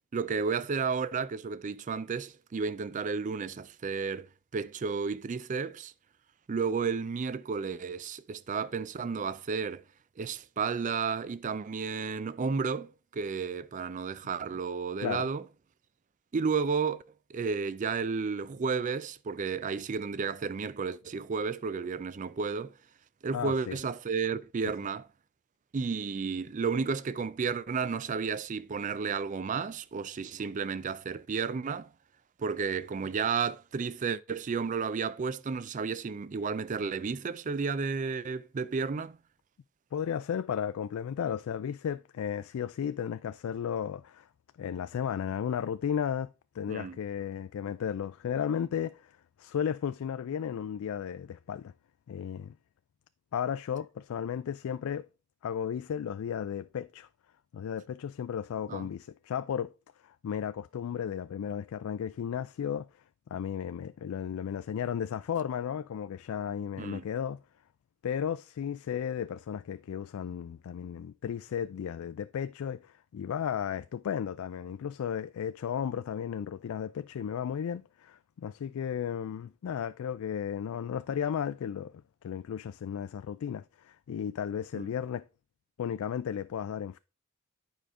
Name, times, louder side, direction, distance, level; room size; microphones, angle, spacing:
voice 1, 0.1-5.9 6.5-9.8 10.2-15.4 16.3-17.0 17.3-22.7 23.2-25.1 25.7-31.9 32.4-39.2 46.7-47.0 58.7-58.9 66.8-67.0 84.7-84.9, right 5 dB, 35° right, 0.4 m, -32 dB
voice 2, 23.3-23.8 39.9-44.3 44.6-46.3 46.5-51.7 52.1-52.5 53.3-55.1 55.4-57.1 57.5-59.7 60.0-62.9 63.3-67.4 68.0-81.9 82.2-85.3 85.8-87.0, left 8 dB, 80° left, 0.3 m, -34 dB
9.1 x 4.9 x 3.7 m
head